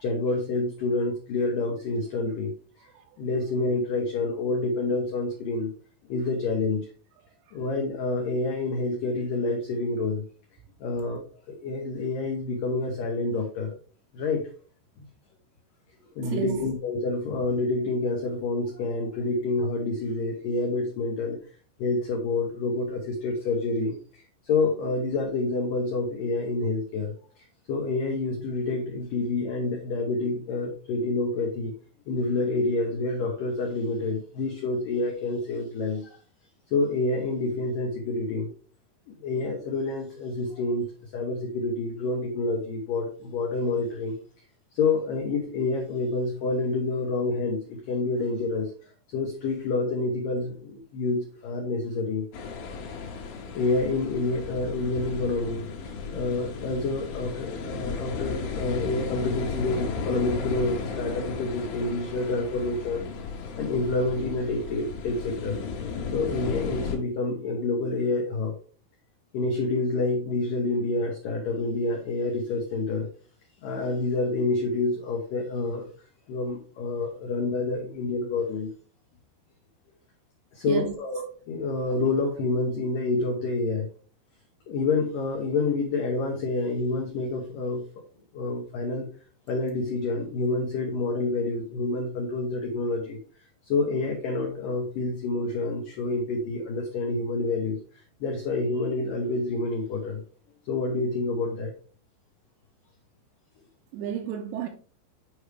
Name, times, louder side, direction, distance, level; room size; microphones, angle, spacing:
voice 1, 0.0-2.5 3.2-5.7 6.1-6.9 7.5-10.3 10.8-11.2 11.5-13.7 14.1-14.4 16.2-21.4 21.8-31.7 32.1-36.2 36.7-38.5 39.1-40.8 41.1-44.2 44.7-48.7 49.1-52.3 53.0-55.7 56.1-63.0 63.5-65.6 66.1-68.5 69.3-73.1 73.6-75.9 76.3-78.7 80.5-83.9 84.7-87.8 88.3-89.1 89.5-93.2 93.7-100.2 100.7-101.7, left 3 dB, 90° left, 1.9 m, -28 dB
voice 2, 2.8-3.2 7.4-7.6 16.2-16.7 80.7-81.0 103.9-104.7, right 9 dB, 80° right, 2.7 m, -33 dB
sound 1, 52.3-67.0, left 5 dB, 65° left, 2.6 m, -34 dB
9.3 x 4.9 x 3.4 m
omnidirectional pair, 5.5 m